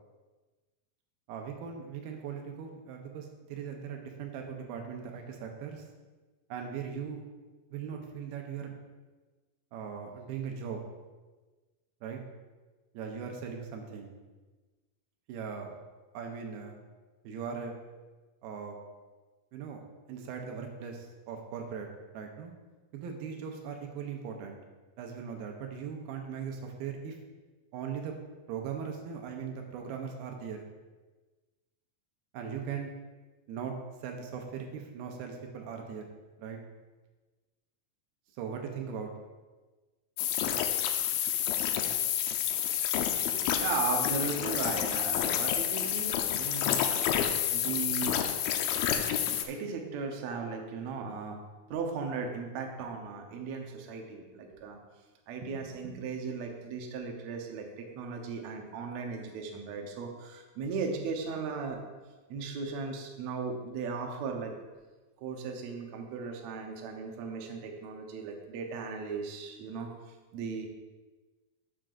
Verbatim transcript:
Uh, we call we can call it eco uh, because there is a, there are different type of department in the I T sectors, and where you will not feel that you are uh, doing a job, right? Yeah, you are selling something. Yeah, I mean, uh, you are, uh, uh, you know, inside the workplace of corporate, right? No, because these jobs are equally important, as we know that. But you can't make the software if only the programmers, no, I mean, the programmers are there, and you can not sell the software if no salespeople are there, right? So, what do you think about? Yeah, absolutely right. Uh, what I think is the I T sectors have like you know uh, profounded impact on uh, Indian society. Like uh, I T has encouraged like digital literacy, like technology and online education, right? So many educational uh, institutions now they offer like courses in computer science and information technology, like data analysis. You know the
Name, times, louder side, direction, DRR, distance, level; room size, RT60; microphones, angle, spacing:
voice 1, 1.3-5.8 6.5-7.2 7.7-8.8 9.7-10.8 12.0-12.2 12.9-14.1 15.3-15.8 16.1-16.8 17.2-17.7 18.4-18.8 19.5-19.8 20.1-21.9 22.1-22.5 22.9-24.6 25.0-27.2 27.7-28.1 28.5-30.6 32.3-32.9 33.5-33.7 34.0-36.1 36.4-36.6 38.4-39.1, right 7 dB, 85° right, 2 dB, 2.7 m, -39 dB
sound 1, 40.2-49.5, left 10 dB, 80° left, 2.4 m, -29 dB
voice 2, 43.3-46.9 47.5-48.5 49.5-51.4 51.7-54.8 55.3-61.8 62.3-64.5 65.2-69.9 70.3-70.7, right 5 dB, 70° right, 2 dB, 1.7 m, -37 dB
12.5 x 7.4 x 2.5 m, 1.3 s
omnidirectional pair, 4.3 m